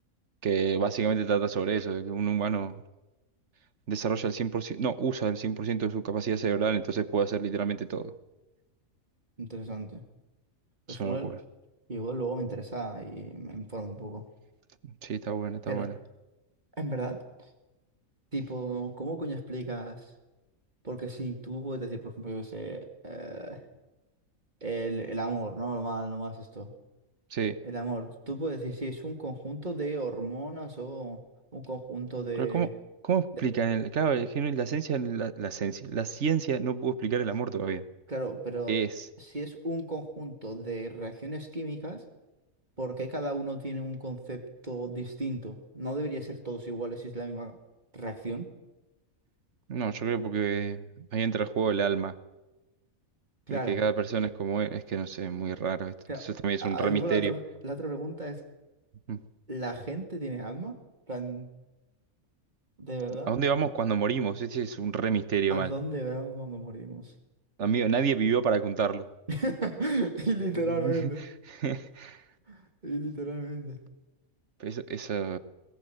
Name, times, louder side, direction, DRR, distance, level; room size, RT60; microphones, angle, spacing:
voice 1, 0.4-2.8 3.9-8.1 10.9-11.3 15.0-15.9 27.3-27.6 32.4-32.7 33.0-37.8 38.7-39.0 49.7-52.1 53.5-55.9 56.2-57.3 59.1-59.2 63.3-65.7 67.6-69.1 70.8-71.1 71.5-72.2 74.6-75.4, right 6 dB, 55° right, 14 dB, 1.4 m, -29 dB
voice 2, 9.4-10.0 10.9-11.3 11.9-14.2 15.7-15.9 16.8-17.5 18.3-20.1 20.8-23.6 24.6-26.7 27.6-31.2 31.5-32.7 33.3-33.4 38.1-38.8 39.2-42.0 42.8-47.6 47.9-48.5 53.5-53.8 56.1-56.2 56.6-58.4 59.5-60.8 61.1-61.5 62.8-63.3 65.5-67.1 69.3-71.2 72.5-73.8, right 2 dB, 30° right, 5 dB, 2.4 m, -34 dB
22.0 x 20.5 x 7.9 m, 1.0 s
omnidirectional pair, 1.5 m